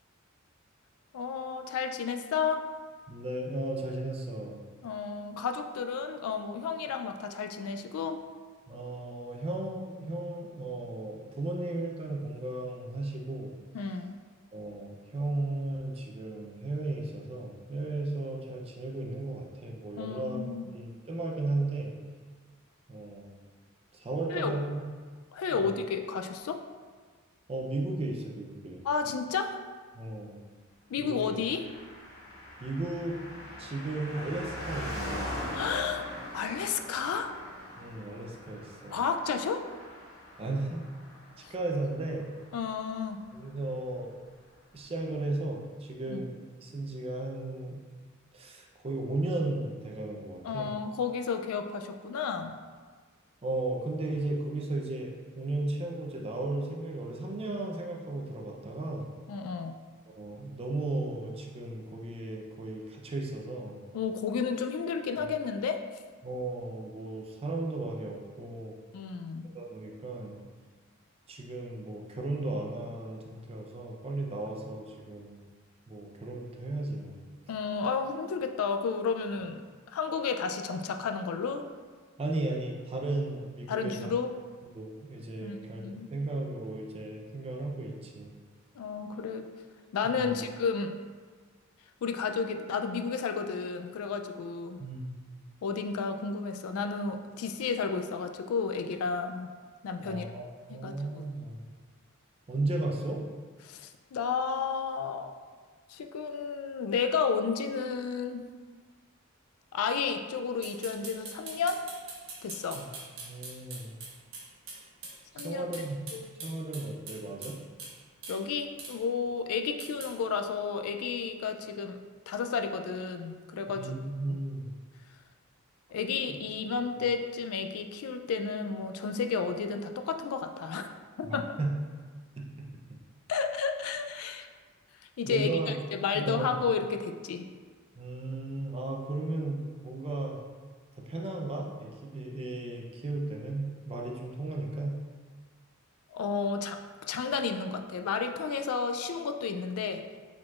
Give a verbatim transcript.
어, 잘 지냈어? 네, 어, 잘 지냈어. 어, 가족들은, 어, 뭐, 형이랑 막 다 잘 지내시고? 어, 형, 형, 어, 부모님 일단 건강하시고, 응. 어, 형은 지금 해외에 있어서 해외에서 잘 지내고 있는 것 같아. 뭐 음, 연락이 뜸하긴 한데, 어, 사월 해외, 달에는, 해외 어, 어디 가셨어? 어, 미국에 있어, 미국에. 아, 진짜? 어, 미국 미국에 있어. 어디? 미국 지금 알래스카에 있어. 알래스카? 응, 알래스카에 있어. 과학자셔? 아니, 치과의사인데, 어, 거기서 시작을 해서 응. 지금 쓴 지가 한 거의 오 년 돼가는 것 같아. 어, 거기서 개업하셨구나. 어, 근데 이제 거기서 이제 오 년 채우고 이제 나올 생각이 원래 삼 년 생각하고 들어갔다가 응, 응. 어, 너무 지금 거기에 거의 갇혀 있어서 어, 거기는 좀 힘들긴 하겠는데? 어, 뭐 사람도 많이 없고 음, 그러다 보니까 지금 뭐 결혼도 안 한 상태여서 빨리 나와서 지금 뭐 결혼부터 해야지 뭐. 음, 아, 힘들겠다. 그, 그러면은, 한국에 다시 정착하는 걸로? 아니, 아니, 다른 다른 미국의 다른 주로? 곳으로 이제 갈 음, 생각으로 이제 생각을 하고 있지. 어, 그래. 나는 음, 지금 우리 가족이, 나도 미국에 살거든. 그래가지고 음, 어딘가 궁금했어. 나는 디씨에 살고 있어가지고 애기랑 남편이랑 해가지고. 어, 언제 갔어? 나 지금 내가 온 지는 아예 이쪽으로 이주한 지는 삼 년 됐어. 어, 삼 년 생활은, 됐고. 생활은 어때, 맞아? 여기 뭐 애기 키우는 거라서 애기가 지금 다섯 살이거든. 그래가지고 음, 애기 이맘때쯤 애기 키울 때는 뭐 전 세계 어디든 다 똑같은 것 같아. 이제 애기가 이제 내가, 말도 하고 어, 이렇게 됐지. 음, 아, 그러면 뭔가 더 편한가? 애, 키- 애, 애 키울 때는? 말이 좀 통하니까? 어, 장, 장단이 있는 것 같아. 말이 통해서 쉬운 것도 있는데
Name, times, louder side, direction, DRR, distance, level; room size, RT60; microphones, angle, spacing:
voice 1, 1.1-2.6 4.8-8.2 13.7-14.2 20.0-20.7 24.3-24.6 25.3-26.6 28.8-29.6 30.9-31.6 35.5-36.1 36.3-37.4 38.9-39.6 41.4-41.5 42.5-43.2 46.1-46.2 50.4-52.6 59.3-59.8 63.9-65.8 68.9-69.5 77.5-79.6 79.9-81.6 83.7-84.3 85.4-86.1 88.8-89.5 89.9-91.0 92.0-94.8 95.6-99.5 99.8-100.2 100.7-101.3 103.6-105.3 105.9-108.5 109.7-111.8 112.4-112.9 115.3-115.6 116.1-116.2 118.3-122.0 122.3-123.9 124.3-124.4 125.9-130.9 131.2-131.5 133.3-134.5 135.2-135.6 135.9-137.5 146.1-146.8 147.1-150.1, left 5 dB, 80° left, 6 dB, 0.3 m, -32 dB
voice 2, 3.1-4.6 8.7-13.5 14.5-21.9 22.9-23.3 23.9-24.8 25.5-25.8 27.5-28.8 29.9-30.4 31.0-31.3 32.6-33.2 33.6-35.3 37.8-39.0 40.4-40.8 41.5-42.3 43.3-44.1 44.7-47.8 48.3-50.7 53.4-59.1 60.1-63.8 66.2-68.8 69.5-70.4 71.3-75.4 75.9-77.2 82.2-84.1 84.7-88.3 90.0-90.3 94.8-95.2 100.0-101.6 102.5-103.2 112.7-112.9 113.2-113.9 115.4-116.0 116.4-117.6 123.7-124.7 126.3-126.4 131.2-131.7 132.4-132.5 135.2-135.7 136.1-136.6 138.0-140.4 141.1-145.0, right 2 dB, 25° right, 0 dB, 0.5 m, -35 dB
Car passing by, 31.4-43.2 43.5-43.6, left 1 dB, 30° left, 1.5 m, -42 dB
sound 1, 110.6-114.8 115.0-115.1 115.4-115.5 115.7-117.5 117.8-117.9 118.2-118.4 118.8-118.9 119.8-120.1, right 3 dB, 65° right, 1.1 m, -42 dB
4.8 x 3.8 x 2.3 m, 1.5 s
head